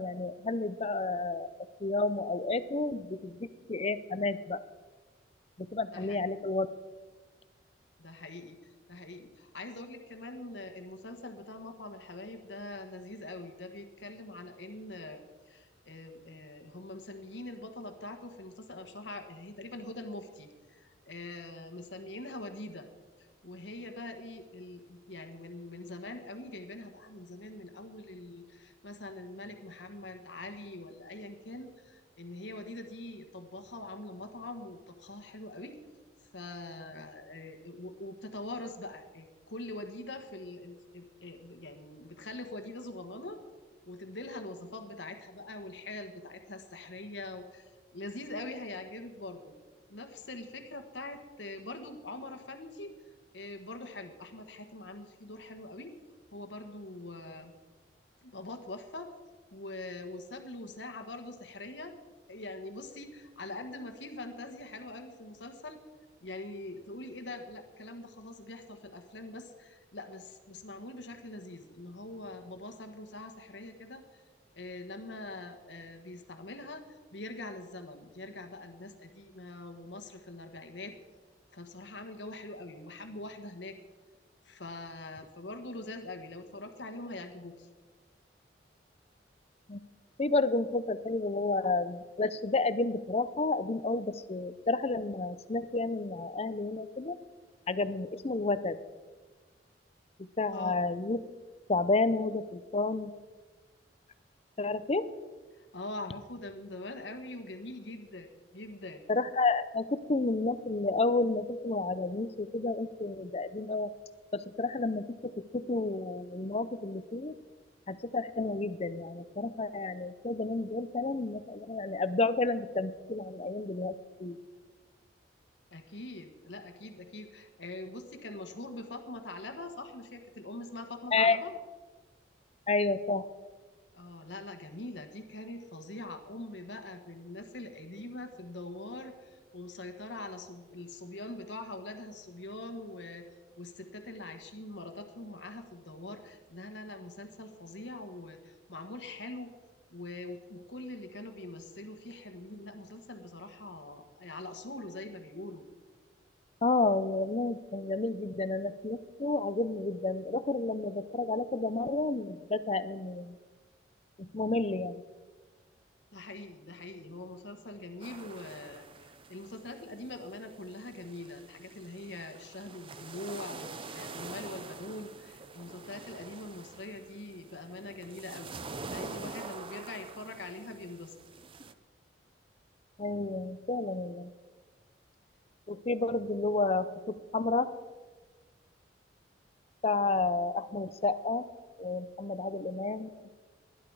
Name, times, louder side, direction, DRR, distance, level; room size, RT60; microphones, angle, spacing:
voice 1, 0.0-1.5 1.8-4.6 5.6-6.7 89.7-89.8 90.2-97.2 97.7-98.8 100.2-101.2 101.7-103.1 104.6-105.1 109.1-113.9 114.3-115.0 115.5-117.3 117.9-124.4 131.1-131.4 132.7-133.3 156.6-163.4 164.2-165.0 183.0-184.3 185.7-186.9 187.3-187.7 189.8-191.4 191.8-193.1, left 3 dB, 35° left, 14 dB, 0.6 m, -31 dB
voice 2, 5.6-6.2 8.0-8.6 8.9-22.9 23.2-35.8 36.3-43.4 43.9-49.5 49.9-52.9 53.3-55.9 56.3-57.5 58.2-59.1 59.5-61.9 62.3-65.8 66.2-74.2 74.5-76.8 77.1-80.9 81.5-83.8 84.4-87.7 100.5-100.7 105.5-109.0 125.7-131.5 133.9-143.2 143.6-149.5 149.9-155.6 166.1-178.5 178.9-181.1, left 2 dB, 85° left, 7 dB, 1.4 m, -43 dB
sound 1, 168.0-181.7, right 3 dB, 30° right, 0.7 m, -46 dB
19.0 x 11.0 x 4.8 m, 1.3 s
head